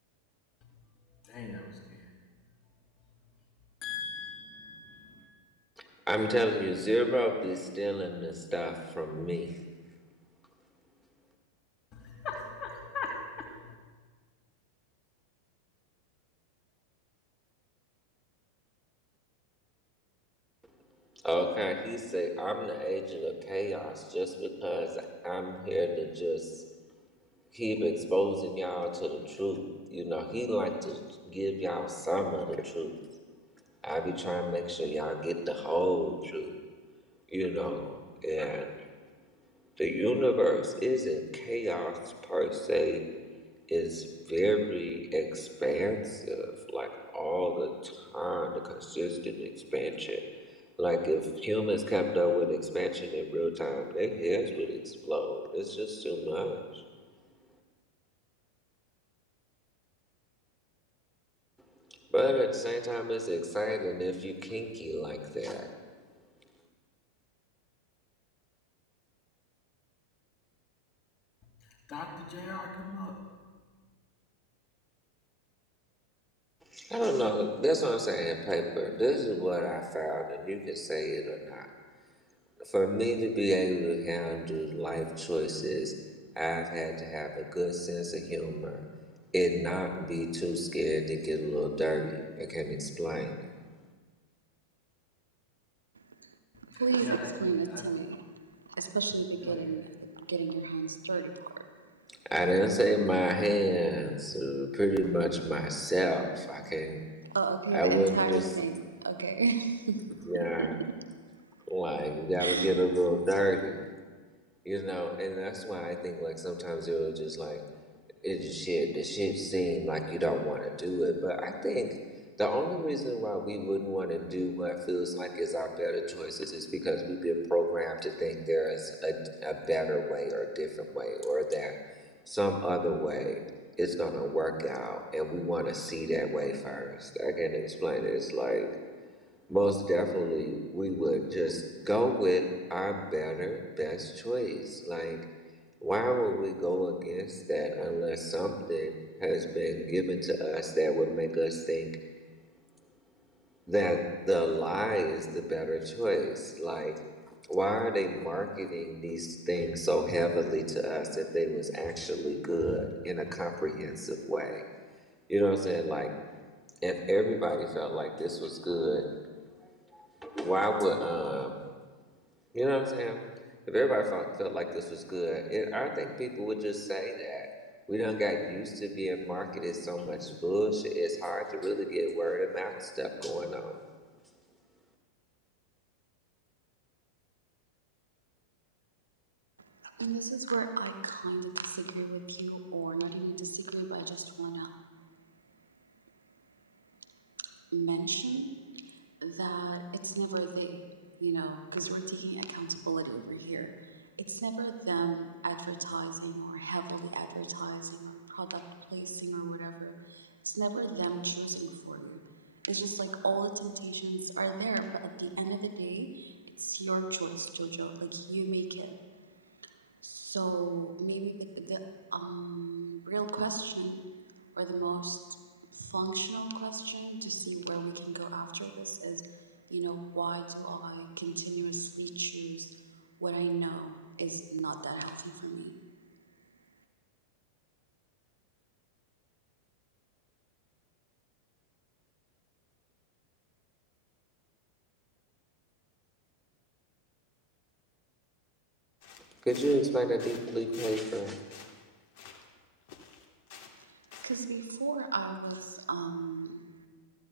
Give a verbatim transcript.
I'm telling you, Zero be stealing the stuff from me. Okay, he said, I'm the agent of chaos just because I'm here to just keep exposing y'all to the truth. You know, he like to give y'all some of the truth. I be trying to make sure y'all get the whole truth, you know, and the universe isn't chaos per se. It's very expansive, like all the time, the consistent expansion. Like if humans kept up with expansion in real time, their heads would explode. It's just too much. But at the same time, it's exciting if you kinky like that. doctor J R, come up. I don't know. That's what I'm saying, paper. This is what I found, and you can say it or not. For me to be able to handle life choices, I've had to have a good sense of humor and not be too scared to get a little dirty. I can't explain it. Please explain it to me, especially the getting, getting your hands dirty part. I didn't say my hands, uh, pretty much myself. I can't, Oh, okay, I the wouldn't entire just, thing. Okay. yeah, like, you gotta get a little dirty, you know, and that's why I think, like, sometimes it was just like, it's shit, the shit seemed like you don't want to do it, but I think the only reason why we wouldn't want to do what feels like is our better choices is because we've been programmed to think there is a, a better way or a different way, or that some other way is gonna work out, and we want to see that way first. I can't explain it. It's like most definitely we would just go with our better, best choice. Like, why would we go against that unless something has been given to us that would make us think that the lie is the better choice? Like, why are they marketing these things so heavily to us if they was actually good in a comprehensive way? You know what I'm saying? Like, if everybody felt like this was good, why would, um, you know what I'm saying? If everybody felt, felt like this was good, it, I think people would just say that. We done got used to being marketed so much bullshit, it's hard to really get word of mouth stuff going on. And this is where I kind of disagree with you, or not even disagree, but I just want to mention that it's never they, you know, because we're taking accountability over here. It's never them advertising or heavily advertising or product placing or whatever. It's never them choosing for you. It's just like all the temptations are there, but at the end of the day, it's your choice, Jojo. Like, you make it. So maybe the, the um, real question, or the most functional question to see where we can go after this is, you know, why do I continuously choose what I know is not that healthy for me? Could you explain that deeply, paper? Because before I was um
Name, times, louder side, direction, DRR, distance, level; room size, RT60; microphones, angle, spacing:
voice 1, 1.3-2.1 3.8-5.3 11.9-13.7 71.9-73.1 97.0-97.8 99.4-99.6, left 4 dB, 35° left, 0 dB, 2.2 m, -40 dB
voice 2, 5.8-9.6 21.2-26.6 27.5-29.6 29.9-31.0 31.2-32.9 33.8-36.5 37.3-38.7 39.8-42.0 42.2-43.0 43.7-50.2 50.5-56.8 62.1-65.7 76.7-81.7 82.6-85.9 86.4-88.8 89.3-93.5 102.2-107.0 107.7-108.4 110.3-110.8 111.7-113.8 114.6-117.6 118.2-121.9 122.4-131.8 132.3-133.4 133.8-138.7 139.5-142.4 142.7-145.2 145.8-151.9 153.7-156.9 157.5-164.6 165.3-166.1 166.8-169.1 169.9-171.7 172.5-173.2 173.7-177.5 177.9-183.7 249.5-251.4, equal, ahead, 2 dB, 1.7 m, -31 dB
voice 3, 96.0-96.3 96.7-98.3 98.8-101.6 107.2-110.1 110.3-110.7 112.4-113.0 189.8-194.7 197.4-200.8 201.2-212.2 212.6-218.9 219.6-219.7 220.0-221.8 222.1-224.0 224.5-225.2 225.7-232.8 233.2-235.7 254.2-256.6, right 4 dB, 75° right, 10 dB, 0.7 m, -34 dB
footsteps-wet-leaves, 249.0-249.9 250.2-251.2 251.4-252.6 252.9-254.5, left 6 dB, 50° left, 1.3 m, -49 dB
21.0 x 13.5 x 2.3 m, 1.4 s
figure-of-eight pair, 90°, 0 cm